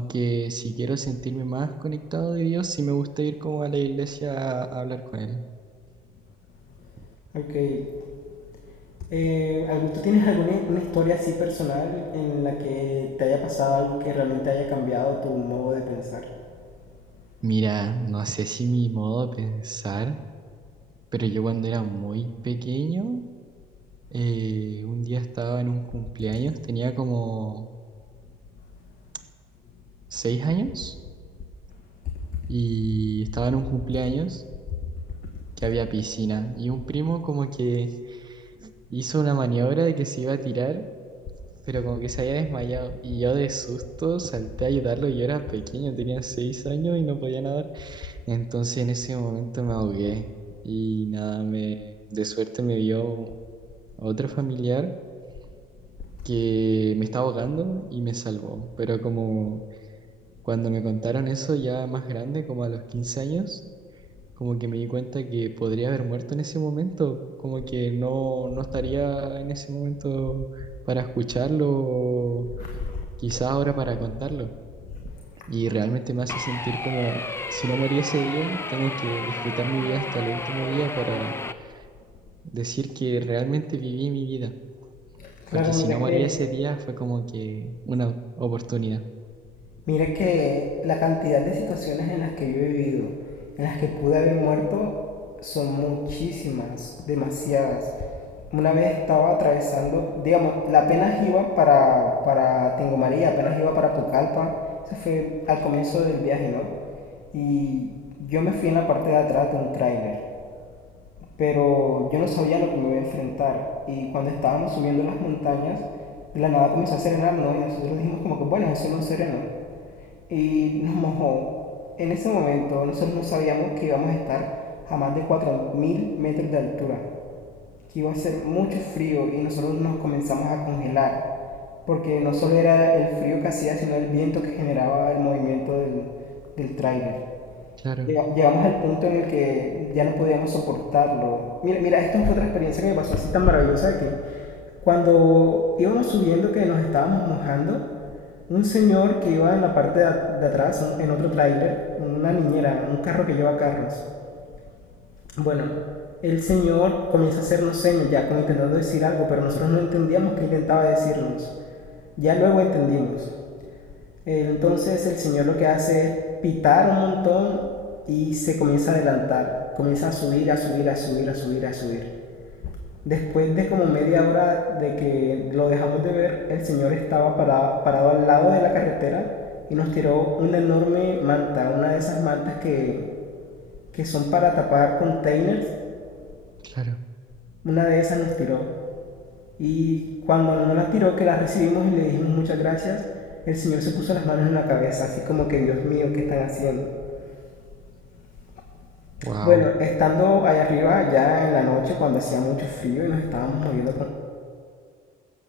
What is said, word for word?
Que si quiero sentirme más conectado de Dios, sí me gusta ir como a la iglesia a, a hablar con Él. Ok. Eh, ¿Tú tienes alguna una historia así personal en la que te haya pasado algo que realmente haya cambiado tu modo de pensar? Mira, no sé si mi modo de pensar, pero yo cuando era muy pequeño, eh, un día estaba en un cumpleaños, tenía como seis años, y estaba en un cumpleaños que había piscina, y un primo como que hizo una maniobra de que se iba a tirar, pero como que se había desmayado, y yo de susto salté a ayudarlo. Yo era pequeño, tenía seis años y no podía nadar, entonces en ese momento me ahogué. Y nada, me, de suerte me vio otro familiar que me estaba ahogando y me salvó. Pero como cuando me contaron eso ya más grande, como a los quince años, como que me di cuenta que podría haber muerto en ese momento, como que no, no estaría en ese momento para escucharlo, o quizás ahora para contarlo. Y realmente me hace sentir como, si no morí ese día, tengo que disfrutar mi vida hasta el último día para decir que realmente viví mi vida. Porque Claro, si mira no morí ese que, día fue como que una oportunidad. mira que la cantidad de situaciones en las que yo he vivido, en las que pude haber muerto, son muchísimas, demasiadas. Una vez estaba atravesando, digamos, la apenas iba para, para Tingo María, apenas iba para Pucallpa, eso fue al comienzo del viaje, ¿no? Y yo me fui en la parte de atrás de un tráiler, pero yo no sabía lo que me iba a enfrentar. Y cuando estábamos subiendo las montañas, de la nada comenzó a serenar, ¿no? Y nosotros dijimos como que, bueno, eso no es sereno. Y nos mojó. En ese momento nosotros no sabíamos que íbamos a estar a más de cuatro mil metros de altura, que iba a ser mucho frío, y nosotros nos comenzamos a congelar, porque no solo era el frío que hacía, sino el viento que generaba el movimiento del, del tráiler. Claro. Llega- Llegamos al punto en el que ya no podíamos soportarlo. Mira, mira, esto fue otra experiencia que me pasó así tan maravillosa, que cuando íbamos subiendo, que nos estábamos mojando, un señor que iba en la parte de, a- de atrás, un- en otro tráiler, una niñera, un carro que lleva carros. Bueno, el señor comienza a hacernos señas, ya como intentando decir algo, pero nosotros no entendíamos qué intentaba decirnos. Ya luego entendimos. Eh, Entonces el señor lo que hace es pitar un montón y se comienza a adelantar, comienza a subir, a subir, a subir, a subir, a subir. Después de como media hora de que lo dejamos de ver, el señor estaba parado, parado al lado de la carretera y nos tiró una enorme manta, una de esas mantas que, que son para tapar containers. Claro. Una de esas nos tiró. Y cuando nos la tiró, que la recibimos y le dijimos muchas gracias, el señor se puso las manos en la cabeza, así como que, Dios mío, ¿qué están haciendo? Bueno, Wow. estando allá arriba, ya en la noche, cuando hacía mucho frío y nos estábamos moviendo con,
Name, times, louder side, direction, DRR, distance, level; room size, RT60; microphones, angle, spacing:
voice 1, 0.0-5.4 17.4-20.2 21.1-23.2 24.1-27.7 30.1-30.9 32.5-34.4 35.6-40.9 41.7-50.3 50.6-53.4 54.0-54.9 56.2-59.6 60.4-63.6 64.4-72.5 73.2-74.5 75.5-77.2 77.5-81.8 82.4-84.5 85.5-89.0 137.8-138.1 186.6-187.0 199.2-199.6, right 4 dB, 25° right, 10 dB, 0.7 m, -27 dB
voice 2, 7.3-7.9 9.1-16.3 72.6-73.0 85.2-86.3 89.9-93.1 93.6-95.0 95.4-98.1 98.5-104.6 104.9-106.7 107.3-107.9 108.2-110.2 111.4-115.8 116.3-119.5 120.3-121.5 122.0-124.5 124.9-127.1 127.9-131.2 131.9-136.1 136.6-137.2 138.1-144.5 144.8-147.9 148.5-154.0 154.4-154.5 155.4-155.8 156.2-161.5 162.2-163.3 164.3-167.6 168.1-172.1 172.6-172.7 173.0-179.3 179.7-183.1 183.9-185.7 187.6-188.7 189.6-193.2 193.5-196.9 199.4-204.0, left 5 dB, 55° left, 4 dB, 1.1 m, -22 dB
sound 1, 76.3-81.5, left 3 dB, 15° left, 0.5 m, -32 dB
15.5 x 7.4 x 6.5 m, 2.2 s
cardioid pair, 110°, 17 cm